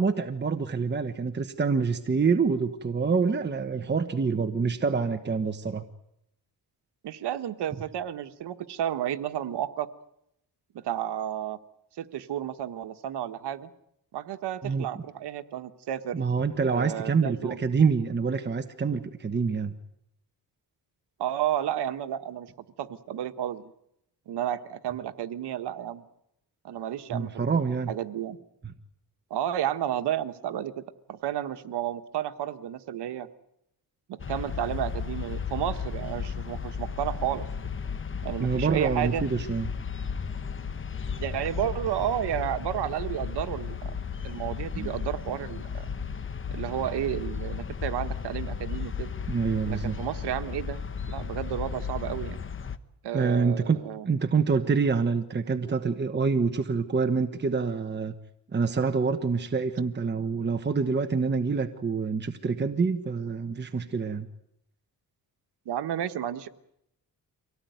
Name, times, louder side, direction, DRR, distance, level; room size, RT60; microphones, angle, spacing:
voice 1, 0.0-5.8 14.6-14.8 16.1-19.7 27.1-27.9 38.4-39.7 44.8-44.9 49.3-50.0 53.1-53.8 54.0-58.1 58.5-64.3, right 5 dB, 25° right, 7 dB, 1.2 m, -26 dB
voice 2, 7.0-9.9 10.7-11.6 12.0-13.7 14.1-16.2 16.7-17.6 21.2-22.5 22.8-23.7 24.3-26.0 26.6-28.4 29.3-30.8 31.1-33.3 34.1-37.4 38.2-39.2 41.2-43.9 44.2-45.9 46.5-49.1 49.7-52.4 53.0-54.1 65.6-66.5, right 11 dB, 85° right, 9 dB, 1.4 m, -32 dB
sound 1, 34.2-52.8, left 6 dB, 30° left, 1.1 m, -34 dB
24.5 x 18.0 x 9.3 m, 0.81 s
cardioid pair, 115°, 39 cm